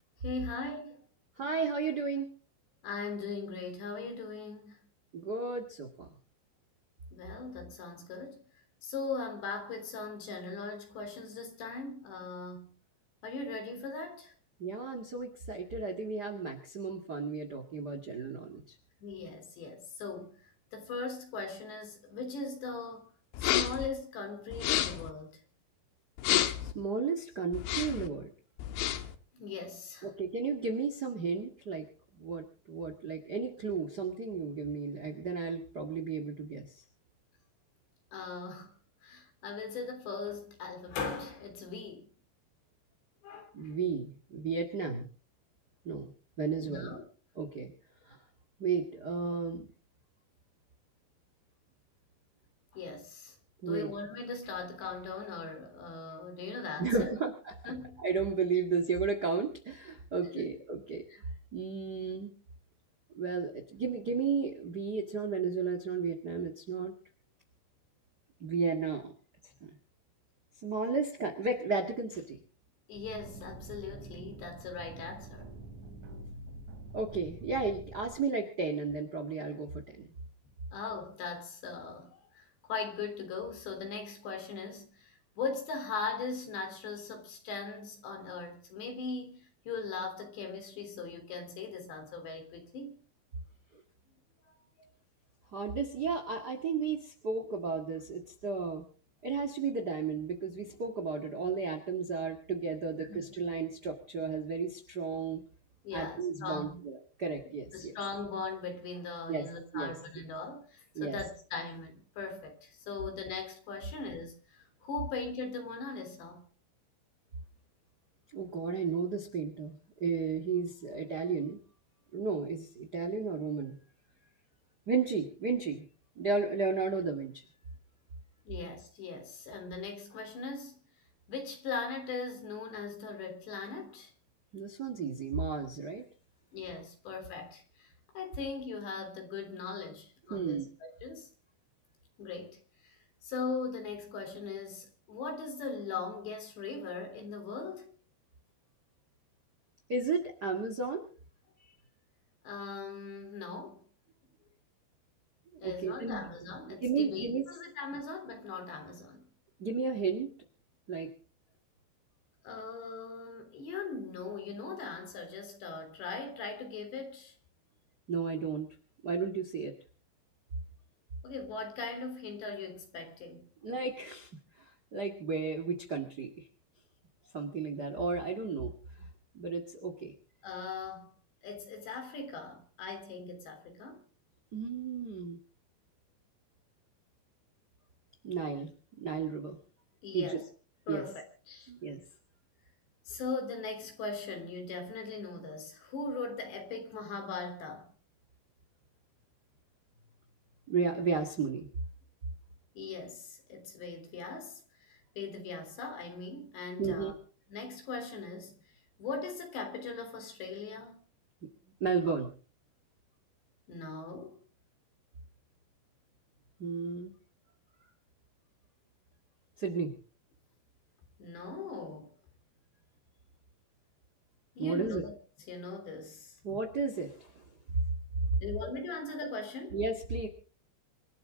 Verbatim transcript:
Hey, hi. Hi, how you doing? I'm doing great. How are you doing? Good so far. Well, that sounds good. So, I'm back with some general knowledge questions this time. Uh, are you ready for that? Yeah, I'm so excited. I think we have maximum fun. We are talking about general knowledge. Yes, yes. So, the first question is, which is the smallest country in the world? Smallest country in the world. Yes. Okay, can you give me some hint? Like what what like any clue, something you give me, like then I'll probably be able to guess. Uh, I will say the first alphabet. It's V. V. Vietnam. No. Venezuela. No? Okay. Wait, um Yes. Do you wait. want me to start the countdown or uh, do you know the answer? I don't believe this. You're gonna count? Okay, okay. Mm, well, it, give me, give me V. It's not Venezuela. It's not Vietnam. It's not Vienna. It's not. Smallest coun- Vac- Vatican City. Yes, absolutely. That's the right answer. Okay, yeah. Ask me like ten, and then probably I'll go for ten. Oh, that's uh, quite good to go. So the next question is, what's the hardest natural substance on Earth? Maybe you love the chemistry, so you can say this answer very quickly. Hardest, yeah. I, I think we spoke about this. It's the. It has to be the diamond because we spoke about it. All the atoms are together. The crystalline structure has very strong Yeah, atoms bound strong. together. Correct. The Yes. Yes. strong bond between the, you know, the Yes. Yes. carbon and Yes. all. So that's Yes. diamond. Perfect. So the next question is, who painted the Mona Lisa? Oh God, I know this painter. Uh, he's Italian. No, is Italian or Roman? Vinci, Vinci, Leo- Leonardo da Vinci. Yes, yes. And the next question is, which planet is known as the red planet? This one's easy. Mars, right? Yes, perfect. I think you have the good knowledge on these Hmm. questions. Great. So the next question is, what is the longest river in the world? Is it Amazon? Um, no, it is Okay, not then Amazon. give It's me, give me, debatable s- with Amazon, but not Amazon. give me a hint. Like, Um, you know, you know the answer. Just uh, try, try to give it. no, I don't. Why don't you say it? Okay, what kind of hint are you expecting? Like, like where, which country? Something like that. Or I don't know. But it's okay. Uh, it's it's Africa. I think it's Africa. Hmm. Nile, Nile River, Egypt. Yes, Yes, perfect. yes. So the next question, you definitely know this. Who wrote the epic Mahabharata? Vya- Vyas Muni. Yes, it's Ved Vyas, Ved Vyasa, I mean. And uh, Mm-hmm. next question is, what is the capital of Australia? Melbourne. No, Hmm. Sydney. no. You What is it? know this, you know this. What is it? Do you want me to answer the question? Yes, please.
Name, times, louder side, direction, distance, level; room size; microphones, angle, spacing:
voice 1, 0.2-1.0 2.8-4.8 7.1-8.4 8.8-12.7 13.2-14.3 19.0-23.1 23.4-25.4 29.3-30.1 38.1-38.7 39.0-42.1 43.2-43.7 46.6-47.0 52.7-53.4 53.7-57.1 57.7-58.0 60.3-60.5 61.1-61.2 72.9-75.5 80.7-93.0 94.8-94.9 102.9-103.2 105.8-106.8 107.7-116.4 128.5-130.8 131.3-134.1 136.5-141.3 142.2-143.0 143.2-147.9 152.4-153.8 155.6-159.3 162.4-167.3 171.2-173.5 180.4-181.1 181.4-184.0 190.0-190.4 190.9-191.7 193.1-197.9 202.8-207.1 207.5-208.6 209.0-211.0 212.0-212.1 213.7-214.4 221.2-222.1 224.6-225.1 225.5-226.4 228.4-229.8, left 4 dB, 70° left, 5.6 m, -40 dB
voice 2, 1.4-2.3 5.1-6.1 14.6-18.6 26.6-28.3 30.0-31.9 32.2-36.8 43.5-45.1 45.8-46.1 46.4-46.9 47.3-47.7 48.1-48.2 48.6-49.7 53.6-53.9 56.8-57.5 58.0-61.0 61.5-62.3 63.1-66.9 68.4-69.1 70.6-72.4 76.9-80.1 95.5-98.8 99.2-105.4 105.9-108.0 109.3-109.4 109.7-109.9 110.9-111.2 118.3-121.6 122.1-123.7 124.9-125.8 126.1-127.4 134.5-136.0 140.3-140.7 149.9-151.1 151.6-151.7 155.6-156.3 156.7-157.4 159.6-160.3 160.9-161.1 168.1-168.7 169.0-169.7 173.6-174.3 174.9-176.4 177.3-178.7 179.0-179.1 179.3-180.1 184.5-185.4 188.2-188.7 189.0-189.6 190.1-190.4 190.9-191.0 191.7-192.0 200.7-201.7 206.8-207.1 211.4-211.5 211.8-212.3 216.6-217.1 219.6-219.9 224.6-225.0 226.4-227.4 228.6-228.8 229.7-230.3, right 5 dB, 90° right, 0.8 m, -33 dB
sound 1, 23.3-23.9 24.5-25.1 26.2-26.7 27.5-28.1 28.6-29.1, left 12 dB, 90° left, 3.6 m, -30 dB
sound 2, 72.9-78.2, right 2 dB, 45° right, 3.5 m, -46 dB
26.5 x 13.0 x 3.7 m
omnidirectional pair, 5.3 m